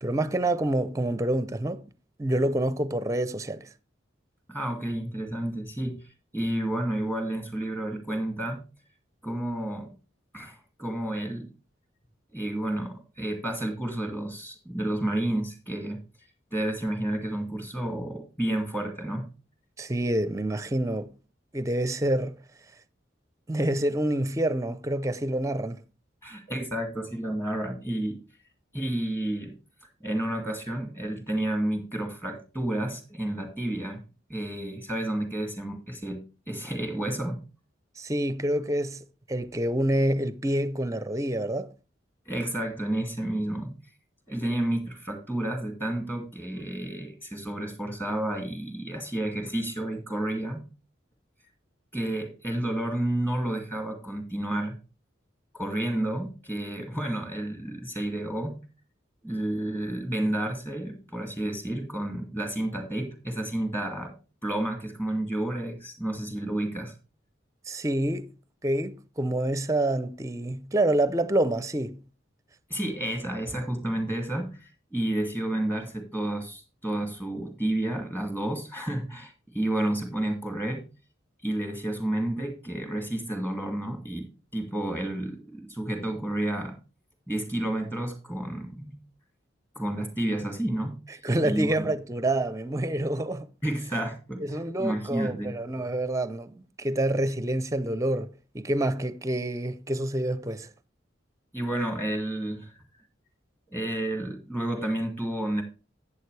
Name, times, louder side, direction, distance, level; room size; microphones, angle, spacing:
voice 1, 0.0-1.8 2.2-3.7 19.8-21.1 21.5-22.4 23.5-25.8 38.0-39.0 39.3-41.7 67.7-68.3 68.6-72.0 91.2-93.5 94.4-98.3 98.5-100.7, right 1 dB, 15° right, 0.6 m, -27 dB
voice 2, 4.5-6.0 6.3-8.6 9.2-9.9 10.3-11.5 12.3-16.0 16.5-19.3 26.2-28.2 28.7-29.5 30.0-34.0 34.3-36.2 36.5-37.4 42.3-43.7 44.3-50.6 51.9-54.7 55.5-58.6 59.2-64.1 64.4-66.9 72.7-80.9 81.4-86.8 87.3-88.9 89.8-91.9 93.6-95.6 101.5-102.8 103.7-105.6, right 1 dB, 10° left, 2.1 m, -31 dB
11.5 x 8.7 x 3.3 m
head